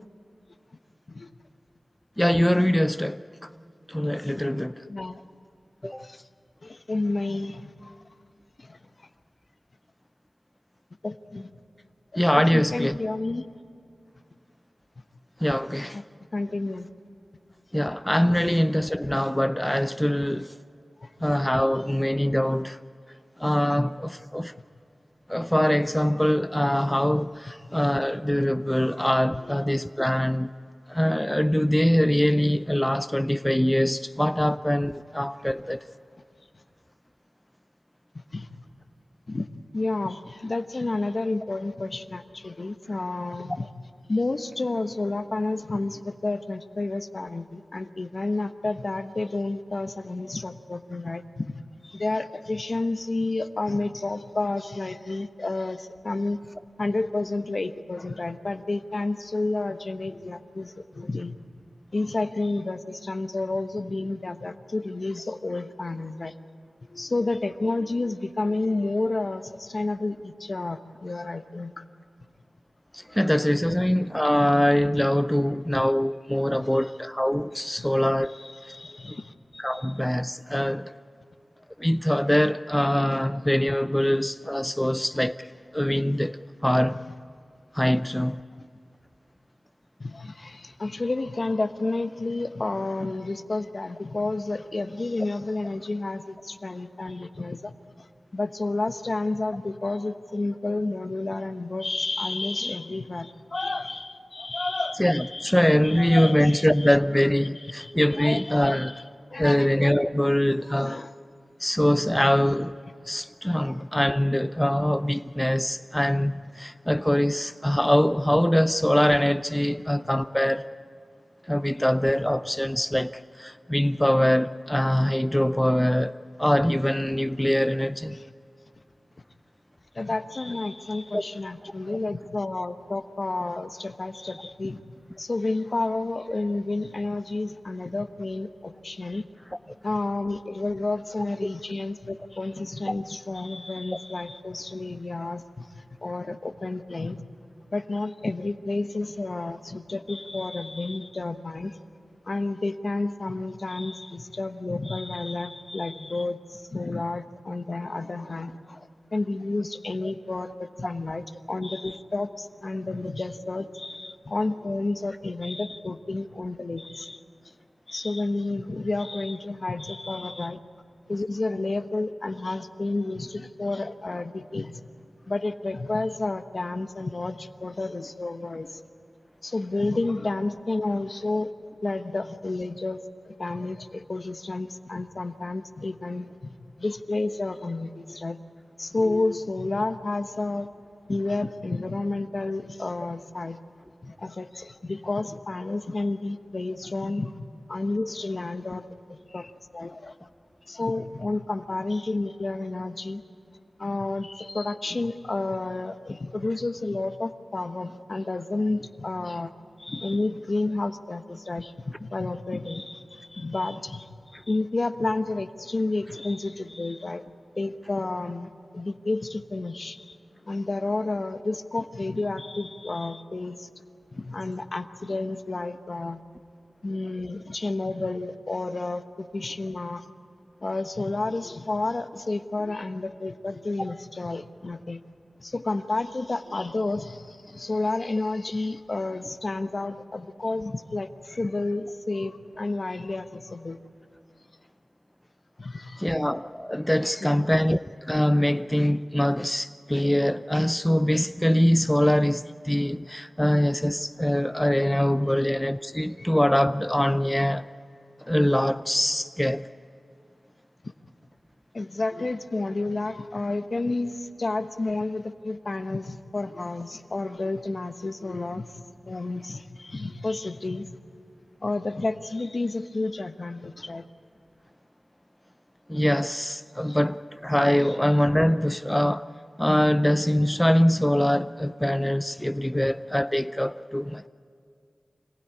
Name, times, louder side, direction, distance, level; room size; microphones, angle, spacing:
voice 1, 2.2-3.5 3.9-4.8 5.8-6.1 12.1-13.0 15.4-16.0 17.7-20.5 21.2-22.8 23.4-24.6 25.3-30.5 30.9-35.9 72.9-78.3 79.6-80.9 81.8-85.5 85.7-87.0 87.7-88.4 105.0-108.9 109.4-111.1 111.6-112.8 113.0-120.7 121.4-128.2 131.1-131.2 131.9-132.0 160.0-160.1 246.0-257.7 258.2-259.7 275.9-279.3 279.6-284.3, equal, 10° left, 0.5 m, -23 dB
voice 2, 4.8-5.2 6.0-6.2 6.6-8.0 8.6-9.1 11.0-11.5 12.1-12.2 12.5-13.5 15.9-16.0 16.3-16.9 21.0-21.1 29.3-29.6 38.1-38.5 39.3-39.5 39.7-43.7 44.1-56.4 56.8-61.3 61.9-66.3 66.8-71.8 77.8-77.9 78.4-79.6 84.8-84.9 90.0-97.7 98.0-98.1 98.3-105.5 105.8-106.9 107.8-109.0 109.3-109.7 110.2-110.3 110.8-111.1 119.8-119.9 128.1-128.2 129.9-134.8 135.2-139.3 139.8-145.7 146.0-147.2 147.7-151.8 152.3-167.2 167.9-170.6 171.1-174.7 175.3-178.8 179.4-181.5 181.8-188.4 188.8-190.7 191.1-193.6 194.0-197.4 197.7-200.3 200.7-203.2 203.8-209.5 209.8-217.2 217.6-220.2 220.5-223.7 224.1-226.2 226.8-230.0 230.6-235.0 235.4-243.8 245.6-246.1 247.2-247.4 255.4-255.5 256.2-256.3 261.7-268.8 269.1-270.9 271.6-274.0 276.9-277.0, left 2 dB, 55° left, 1.0 m, -30 dB
26.0 x 16.0 x 9.8 m
cardioid pair, 45°, 0 cm